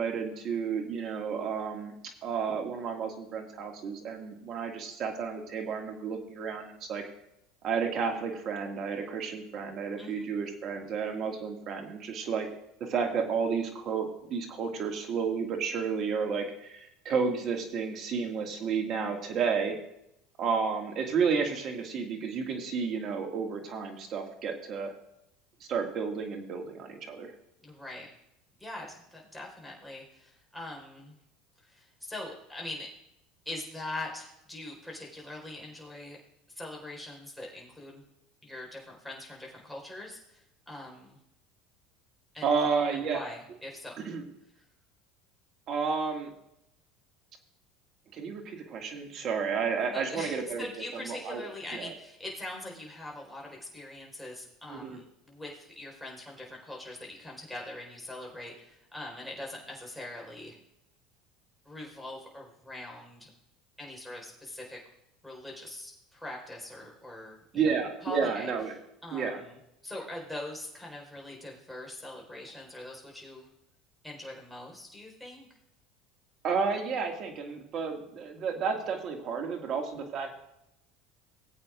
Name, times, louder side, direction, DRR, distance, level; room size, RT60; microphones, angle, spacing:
voice 1, 0.0-1.9 2.2-7.0 7.6-12.5 12.8-19.8 20.4-24.9 25.7-27.3 42.4-43.2 44.1-44.2 45.7-46.3 48.1-50.6 51.0-51.4 51.7-51.9 54.7-55.0 67.5-68.7 69.1-69.4 76.4-80.4, right 5 dB, 50° right, 3 dB, 2.1 m, -31 dB
voice 2, 10.0-10.3 27.6-28.1 28.6-31.2 31.6-32.9 33.4-36.2 36.5-38.0 38.4-41.2 42.3-42.5 42.9-44.0 49.2-49.3 49.9-60.6 61.6-63.3 63.8-64.8 65.2-67.7 68.0-68.5 69.0-69.6 69.8-73.5 74.0-75.6, left 1 dB, 5° left, -2 dB, 4.3 m, -42 dB
19.5 x 8.4 x 2.5 m, 0.82 s
hypercardioid pair, 90°, 0 cm